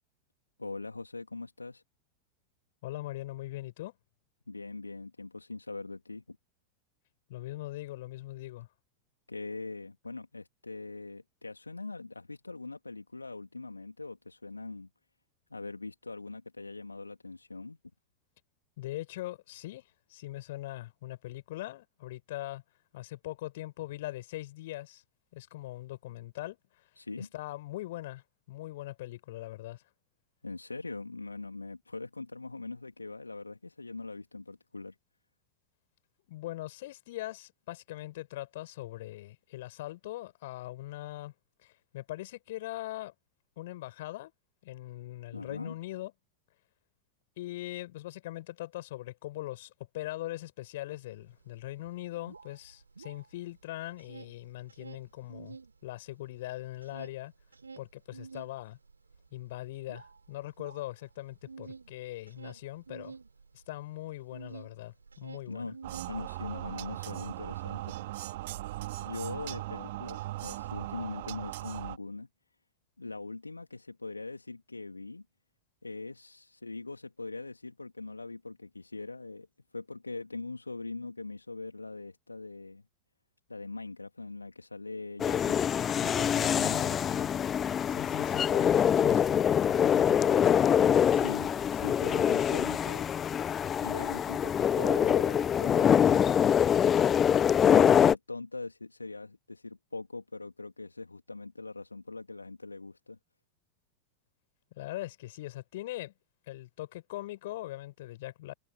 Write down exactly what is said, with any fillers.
Hola José, ¿cómo estás? Hola Mariano, muy bien. ¿Y tú? Bien, bien, tiempo sin saber de ti. Lo mismo digo, lo mismo digo. Que, bueno, este, ¿te suenan, al- has visto alguna película últimamente o te suenan haber visto alguna que te haya llamado la atención? De hecho, sí, sí me suena una película. Ahorita, hace poco tiempo vi la de Seis días. Es como un documental. Sí, Está muy buena, muy buena película, la verdad. en serio. Bueno, ¿me puedes contar más o menos de qué va? La verdad es que esa yo no la he visto en particular. Bueno, Seis días básicamente trata sobre el asalto a una, me parece que era una embajada en el Reino Ajá, Unido. Y pues básicamente trata sobre cómo los operadores especiales del, del Reino Unido pues se infiltran y mantienen como la seguridad en el área porque pues estaba invadida. No recuerdo exactamente por qué nación, pero está muy buena la verdad, muy no, buena. no, sí, me suena interesante. Luego de películas así no, no he visto ninguna. La última que se podría decir que vi es, se digo se podría decir porque no la vi porque quisiera, eh, fue porque tengo un sobrino que me hizo ver la de esta de, la de Minecraft en la que sale Jason Momoa. Una palabra tonta deci- sería decir poco, pero creo que esa es justamente la razón por la que a la gente le gusta. La verdad es que sí, o sea, tiene el toque cómico obviamente de Jack Black.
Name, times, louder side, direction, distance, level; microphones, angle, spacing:
voice 1, 0.6-1.8 4.5-6.4 9.3-14.9 15.5-17.8 27.0-27.3 30.4-35.0 45.3-45.7 65.5-65.8 66.1-68.1 68.7-72.3 73.0-75.2 75.8-79.5 79.7-82.8 83.5-87.0 91.1-93.1 93.8-96.5 97.2-103.2, left 3 dB, 80° left, 2.4 m, -42 dB
voice 2, 2.8-3.9 7.3-8.7 18.8-22.6 22.9-25.0 25.3-26.9 27.2-29.8 36.3-41.3 41.6-43.1 43.6-44.3 44.6-46.1 47.4-55.6 55.8-57.3 57.8-58.8 59.3-63.2 63.5-65.7 86.5-87.3 87.9-90.7 104.7-106.1 106.5-108.5, left 16 dB, 55° left, 5.7 m, -41 dB
sound 1, 51.2-51.3 51.6-53.6 53.9-55.7 56.1-64.7 65.0-66.6, right 4 dB, 75° right, 3.1 m, -49 dB
sound 2, 65.8-72.0, right 17 dB, 55° right, 1.9 m, -39 dB
sound 3, 85.2-98.1, left 8 dB, 25° left, 0.6 m, -24 dB
figure-of-eight pair, 90°, 0 cm